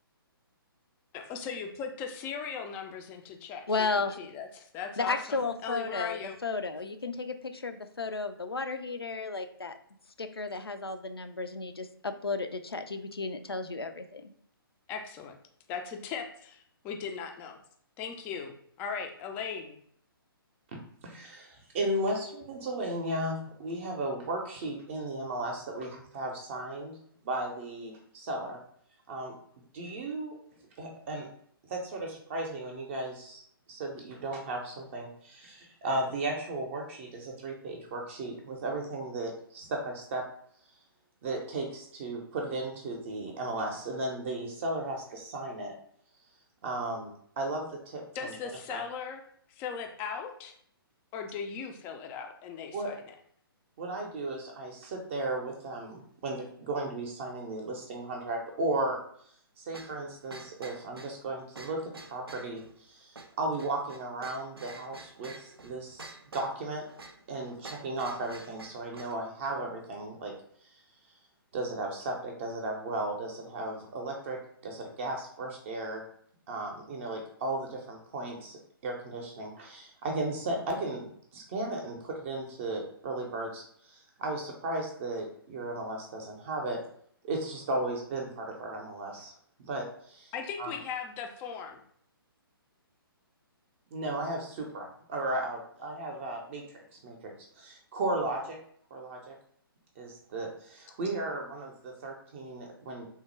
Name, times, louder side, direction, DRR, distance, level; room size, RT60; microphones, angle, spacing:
voice 1, 1.1-3.9 4.2-4.5 4.7-5.4 5.6-6.4 14.9-15.3 15.7-17.6 18.0-19.8 48.1-49.2 49.5-50.5 51.1-53.0 90.3-91.8, left 6 dB, 15° left, 3 dB, 0.3 m, -38 dB
voice 2, 3.7-4.1 5.0-9.8 10.2-14.3, left 3 dB, 85° left, 8 dB, 0.4 m, -33 dB
voice 3, 20.7-27.0 27.2-28.6 29.1-29.3 29.7-30.3 30.8-31.3 31.7-33.4 33.7-40.2 41.2-45.7 46.6-48.3 48.7-48.8 52.7-52.9 53.8-59.0 59.6-61.8 62.1-66.0 66.3-66.8 67.3-70.3 71.5-74.4 74.6-76.0 76.5-81.1 81.3-86.8 87.2-89.3 89.7-89.8 90.6-90.7 93.9-97.3 97.6-98.6 98.9-99.3 100.0-103.1, right 2 dB, 30° right, 1 dB, 0.6 m, -35 dB
sound 1, 59.7-69.2, right 3 dB, 80° right, 0.4 m, -48 dB
3.4 x 2.1 x 3.1 m, 0.63 s
figure-of-eight pair, 130°, 13 cm